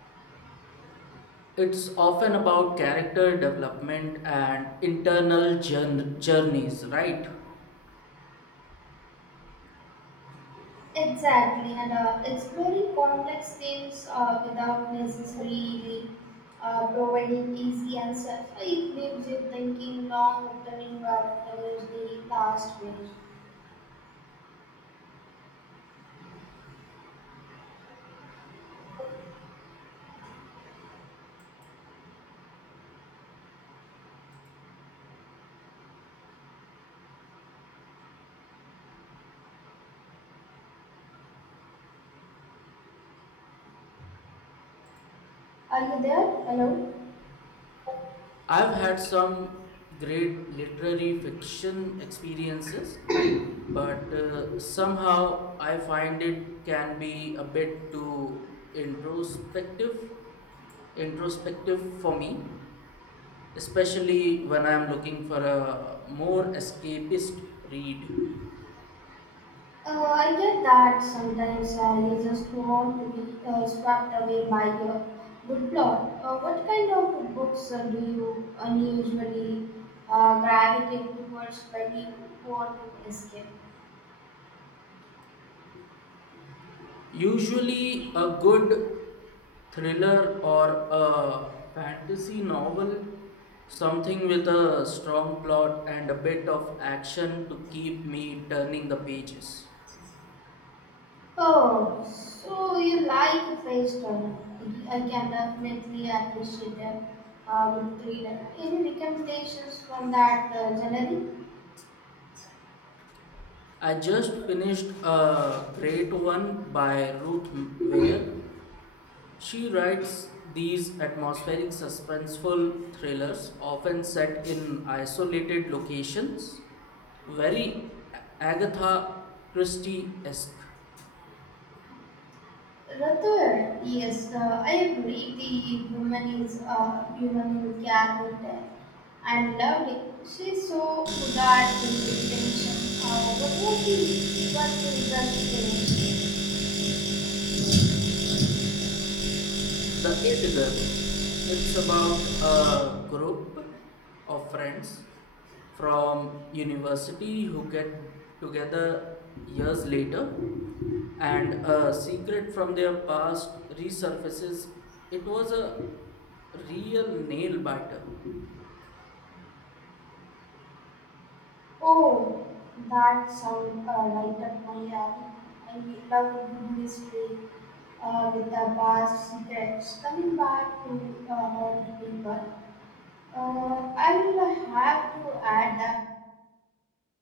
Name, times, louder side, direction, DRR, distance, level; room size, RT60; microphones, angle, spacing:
voice 1, 1.6-7.3 48.5-49.5 49.9-53.0 53.7-56.4 56.7-58.4 58.7-60.0 60.9-62.4 63.6-67.3 67.7-68.4 85.7-85.8 86.8-88.9 89.7-93.1 93.7-99.6 113.8-118.2 119.4-126.6 127.3-127.7 128.4-129.1 129.5-130.7 149.8-150.9 151.5-153.7 154.3-155.0 155.8-158.1 158.4-159.0 159.4-164.7 165.1-165.9 166.5-168.4, left 4 dB, 50° left, 6 dB, 0.3 m, -27 dB
voice 2, 10.9-13.4 13.6-16.0 16.6-20.3 20.7-23.0 45.7-46.8 53.1-53.3 69.8-75.0 75.4-76.0 76.2-79.5 80.1-81.0 81.3-82.1 82.4-82.7 101.4-101.9 102.4-104.3 104.6-106.9 107.5-111.1 117.9-118.1 132.9-138.6 139.2-139.9 140.4-144.0 144.5-145.8 171.8-172.3 172.8-173.2 173.4-175.1 175.7-177.3 178.0-179.1 179.5-179.7 180.0-182.4 183.3-185.9, equal, 5° right, -2 dB, 0.6 m, -26 dB
sound 1, 141.1-152.8, right 1 dB, 70° right, 0.9 m, -28 dB
5.2 x 2.1 x 2.6 m, 1.1 s
head